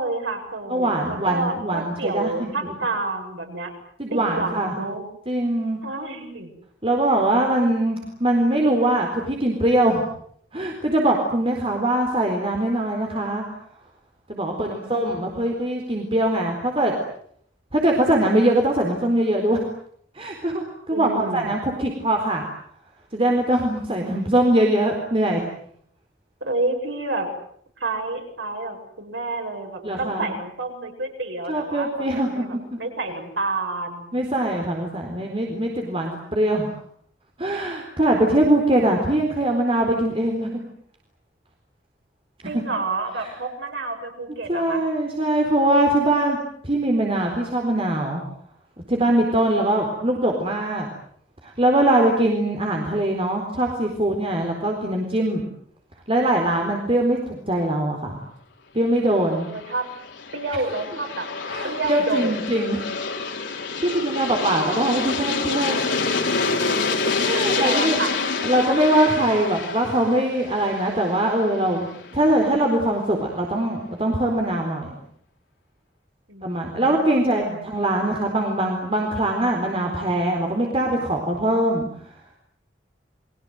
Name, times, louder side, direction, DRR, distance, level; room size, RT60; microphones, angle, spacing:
voice 1, 0.0-3.7 4.1-5.0 5.8-6.5 14.5-15.5 20.9-21.6 26.4-27.3 27.8-34.2 42.4-44.8 59.4-59.9 60.3-61.3 61.6-62.4 66.5-67.0 67.3-68.1 76.3-77.7, right 2 dB, 85° right, 3 dB, 7.4 m, -29 dB
voice 2, 0.7-2.7 4.0-4.7 5.3-5.8 6.8-10.0 10.5-13.4 14.3-16.9 17.7-19.6 20.1-22.4 23.1-25.4 29.8-30.3 31.5-32.5 32.7-32.8 34.1-36.8 37.4-40.6 42.5-42.6 44.5-46.4 46.6-48.2 48.9-50.9 51.4-55.4 56.1-58.2 58.7-59.5 61.5-62.8 63.1-63.3 63.8-65.8 67.3-68.0 68.4-71.9 72.1-75.0 76.4-81.9, right 1 dB, 30° right, 1 dB, 4.2 m, -22 dB
Aircraft, 59.3-72.1, left 4 dB, 80° left, 4.7 m, -27 dB
30.0 x 23.0 x 8.0 m, 0.66 s
head